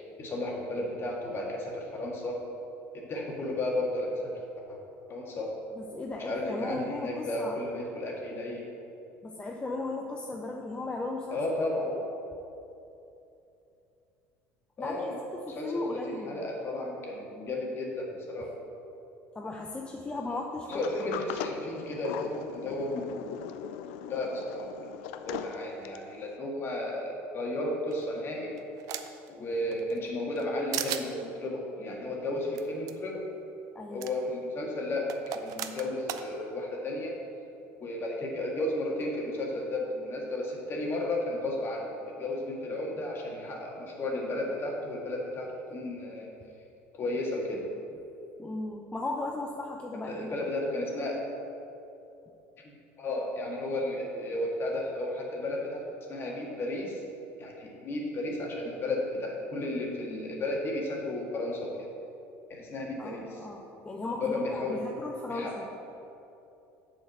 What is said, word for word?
يصلّح البلد بتاعته، وبعد كده سافر فرنسا، الضحك كلّه بقى بافضل أسافر فرنسا، بس ايه ده، مش عارف عرفوا يعملوا التعليم منه هناك ده وكل قصة؟ ما ياكل أكل ينيّل. بس عرفوا يعملوا منه قصة لدرجة ان هم يعملوا آه مسلسل؟ طبعًا، لا انا آه، حسيته في الفيلم مسلسل ثلاثين قليل. حلقة طبعًا كان جامد جدًا بصراحة. طب ما حسيتش فيها بمطل بُصّي، هو شوية؟ الفيلم تحسّيه خفيف كده جو جو لأ بصراحة ما كانش فيلم عادي يعني، لإن هم غيّروا القصة نهائي، وما كانش موجودة معاه اللي هي المطربة، يعني هو اتجوّز في الفيلم مطربة، ايوه. هو في المسلسل لأ، كان متجوّز واحدة تانية، وبعد كده اتج اتجوّز مرّتين في المسلسل ده بالمناسبة، بس في تاني مرّة كان غصب عنّه، اتجوّز بنت العُمدة عشان يحقق مشروع للبلد بتاعته، والبلد بتاعته تكون كويسة وكده. مم. ما هو جواز مصلحة كده بقى يا البلد بتاعته كان اسمها آه، يعني هو ال هو البتاع ده هو حتى البلد بتاعته كان اسمها ميت باريس، يعني ميت باريس عشان البلد بتاع كل اللي في البلد دي بيسافروا فرنسا وكده، كان اسمها ميت اه باريس. اه، يعني هما هو كان كلهم كانوا بيحاول بيهاجروا يحقق لفرنسا.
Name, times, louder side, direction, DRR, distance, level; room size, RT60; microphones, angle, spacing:
voice 1, 0.0-2.4 2.9-4.4 4.7-4.8 5.1-5.5 6.2-8.7 11.3-11.9 14.8-15.2 15.5-18.5 20.7-23.1 24.1-24.7 25.2-28.5 29.3-33.2 33.9-37.1 37.8-46.3 46.9-47.6 50.1-51.2 52.6-57.0 57.4-61.7 62.5-63.4 64.2-64.9 65.3-65.5, left 1 dB, 35° left, -1 dB, 1.7 m, -33 dB
voice 2, 5.7-7.6 9.2-11.4 11.8-12.0 14.8-15.1 15.3-16.5 19.3-20.9 33.7-34.1 47.9-48.0 48.4-50.3 63.0-65.7, left 2 dB, 15° left, 0 dB, 0.6 m, -36 dB
Sliding door, 20.7-26.2, left 9 dB, 85° left, 0.4 m, -39 dB
sound 1, 27.9-29.3 29.7-30.5 30.7-31.1 32.5-32.6 32.9-33.0 34.0-34.1 35.1-36.2, right 11 dB, 60° right, 0.5 m, -36 dB
7.7 x 4.6 x 6.6 m, 2.8 s
supercardioid pair, 115°, 6 cm